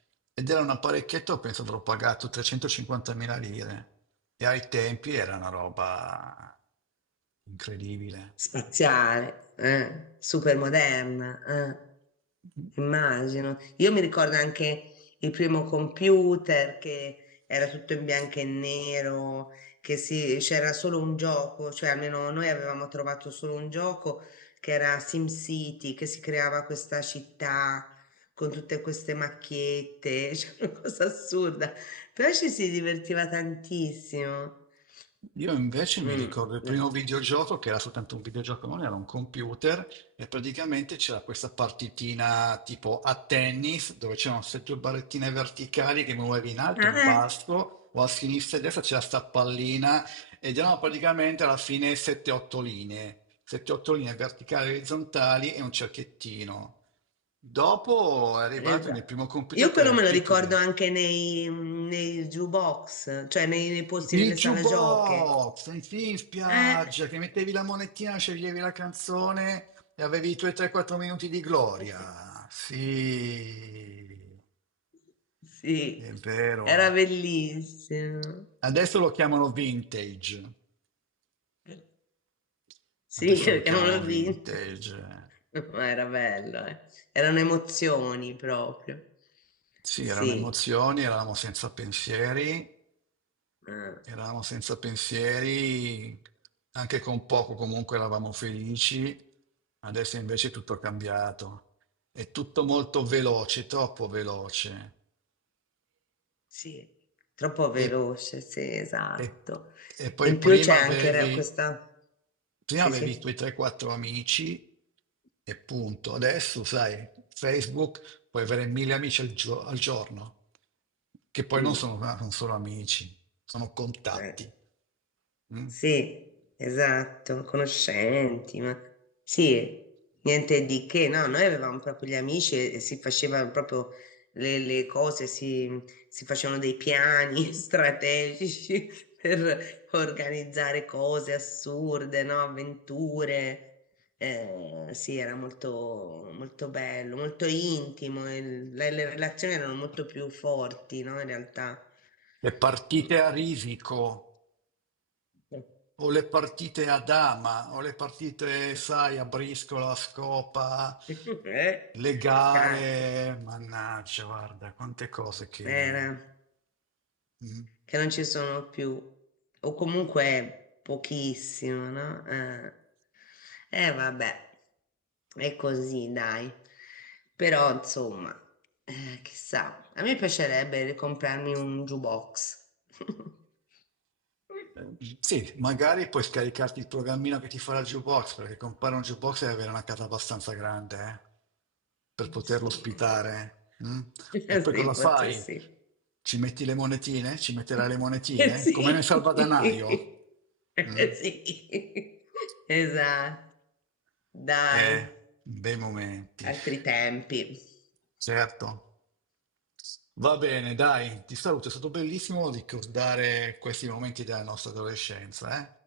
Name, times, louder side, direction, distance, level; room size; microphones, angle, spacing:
voice 1, 0.4-3.8 4.4-6.5 7.5-8.3 12.6-12.7 35.4-53.1 53.5-56.7 57.4-60.5 64.1-69.6 70.0-74.2 76.0-76.8 78.6-80.5 83.2-85.3 89.8-92.7 94.1-96.2 96.7-99.2 99.8-101.6 102.2-104.9 107.8-107.9 109.2-109.3 110.0-111.4 112.7-114.6 115.5-117.1 117.4-120.3 121.3-123.1 123.5-124.5 125.5-125.7 152.4-154.2 156.0-161.3 161.9-166.0 167.4-167.7 184.8-191.2 192.2-193.5 193.8-194.3 194.6-195.4 196.3-200.0 200.8-201.1 204.7-205.1 205.5-206.8 208.2-208.8 209.8-215.7, right 6 dB, 60° right, 0.5 m, -29 dB
voice 2, 8.4-9.3 9.6-11.8 12.8-14.8 15.2-17.1 17.5-24.2 24.6-27.9 28.4-34.5 36.0-36.3 36.6-36.8 46.8-47.2 58.6-59.0 59.5-65.2 66.5-66.8 75.6-76.0 76.7-78.4 81.7-81.8 83.1-84.6 85.5-86.8 87.1-89.0 90.2-90.5 93.7-94.0 106.5-106.8 107.4-109.9 110.2-111.8 112.8-113.1 121.6-121.8 124.1-124.3 125.7-126.2 126.6-128.8 129.3-129.8 130.2-134.1 134.4-135.8 136.1-143.6 144.2-151.8 155.5-155.6 161.1-161.8 162.5-162.8 165.6-166.2 167.9-169.0 169.6-170.5 170.9-172.7 173.4-174.4 175.4-176.5 176.8-178.3 178.9-182.5 183.0-183.3 184.5-184.7 192.2-192.4 194.3-195.6 198.4-199.0 199.4-200.0 200.8-202.1 202.3-203.4 204.3-205.0 206.4-207.6, left 4 dB, 40° left, 0.8 m, -28 dB
24.0 x 17.0 x 3.1 m
head